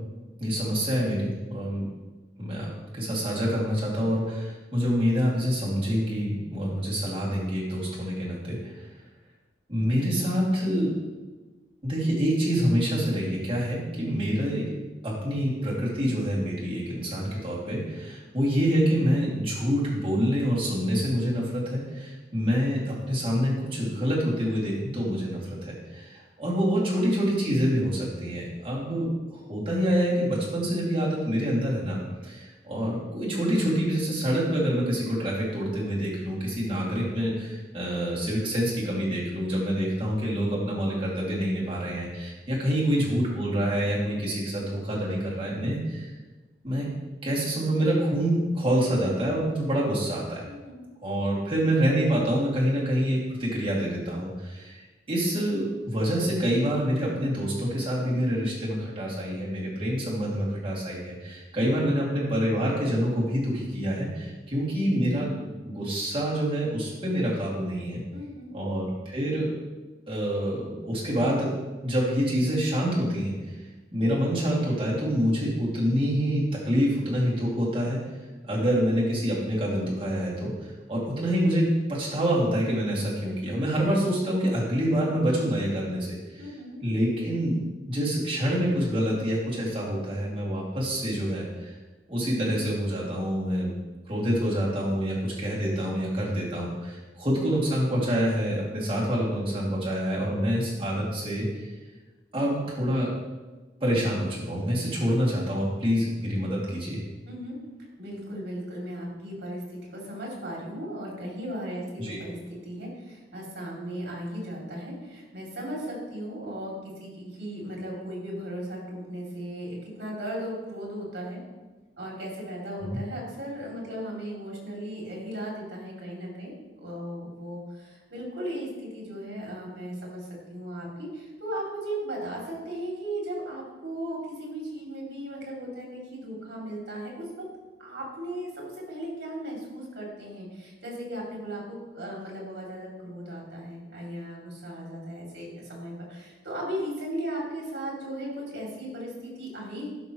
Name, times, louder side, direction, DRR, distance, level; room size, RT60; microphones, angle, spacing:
voice 1, 0.4-1.9 2.4-2.7 2.9-8.9 9.7-10.9 11.8-14.7 15.0-32.0 32.2-46.1 46.6-46.9 47.2-50.4 51.0-54.8 55.1-68.0 68.5-69.5 70.1-71.5 71.8-73.3 73.9-78.0 78.4-86.4 86.8-91.7 92.1-93.7 94.1-101.6 102.3-103.1 103.8-107.0 112.0-112.2 122.8-123.0, equal, 30° right, -6 dB, 2.4 m, -26 dB
voice 2, 50.4-50.8 68.1-68.5 86.4-86.8 107.3-107.6 108.0-121.4 122.0-137.3 137.8-138.5 138.8-149.9, right 1 dB, 75° right, -3 dB, 2.7 m, -36 dB
11.5 x 5.4 x 3.0 m, 1.2 s
head